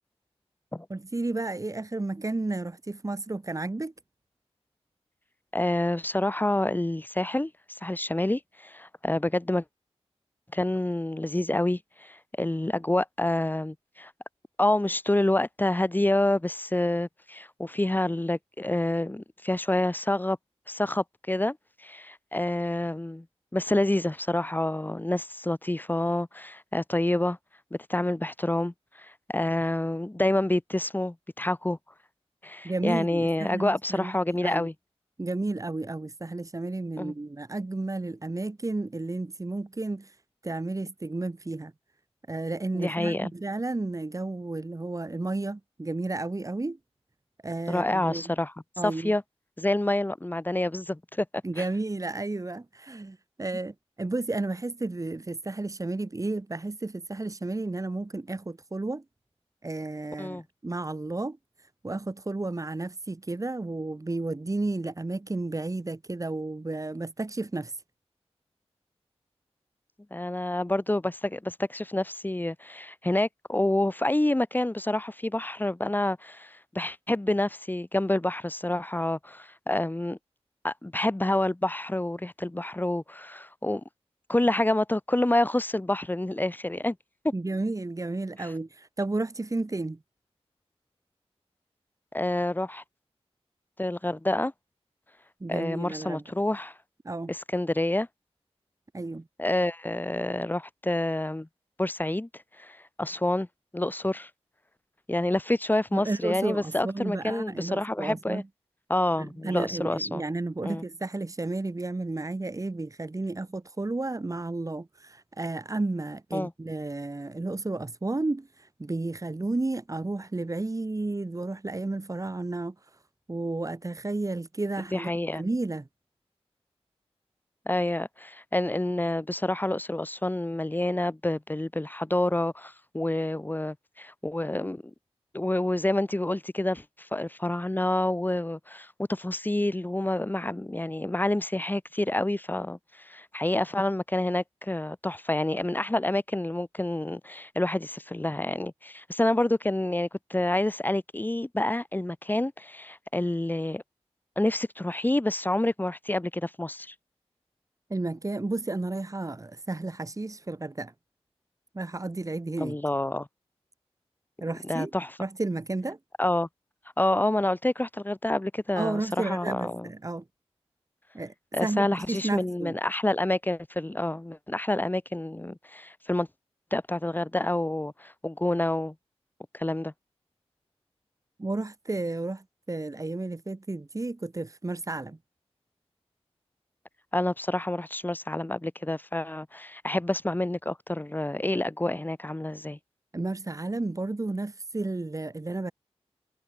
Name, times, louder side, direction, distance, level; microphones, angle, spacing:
voice 1, 0.9-3.9 32.6-34.2 34.4-34.7 35.2-40.2 40.4-41.7 42.3-46.8 47.4-48.2 48.8-49.1 51.4-59.0 59.6-67.8 87.3-90.0 95.4-96.2 97.0-97.3 98.9-99.2 105.9-108.4 109.2-123.0 123.3-125.9 157.9-160.9 161.7-162.8 164.4-164.9 165.2-166.0 168.8-170.2 171.1-171.3 171.6-172.8 181.4-185.2 193.1-195.7, right 2 dB, 30° right, 2.0 m, -32 dB
voice 2, 5.5-9.6 10.5-14.1 14.6-20.4 20.7-23.3 23.5-27.4 27.7-31.8 32.4-34.7 37.0-37.1 42.7-43.3 47.7-48.5 48.8-49.2 49.6-51.3 51.6-51.7 60.2-60.4 70.1-80.2 80.6-83.8 84.3-87.0 88.4-88.5 92.1-92.8 93.8-94.5 95.5-96.8 97.3-98.1 99.4-101.5 101.8-103.5 103.7-104.3 105.1-108.4 108.9-110.2 110.6-110.8 116.3-116.5 124.9-125.4 127.7-134.8 135.3-153.8 154.4-156.9 162.6-163.3 164.6-165.1 166.2-166.5 167.0-169.9 171.5-176.3 176.7-178.9 179.5-179.9 187.1-192.8, left 1 dB, 15° left, 2.1 m, -28 dB
wide cardioid pair, 75°, 11 cm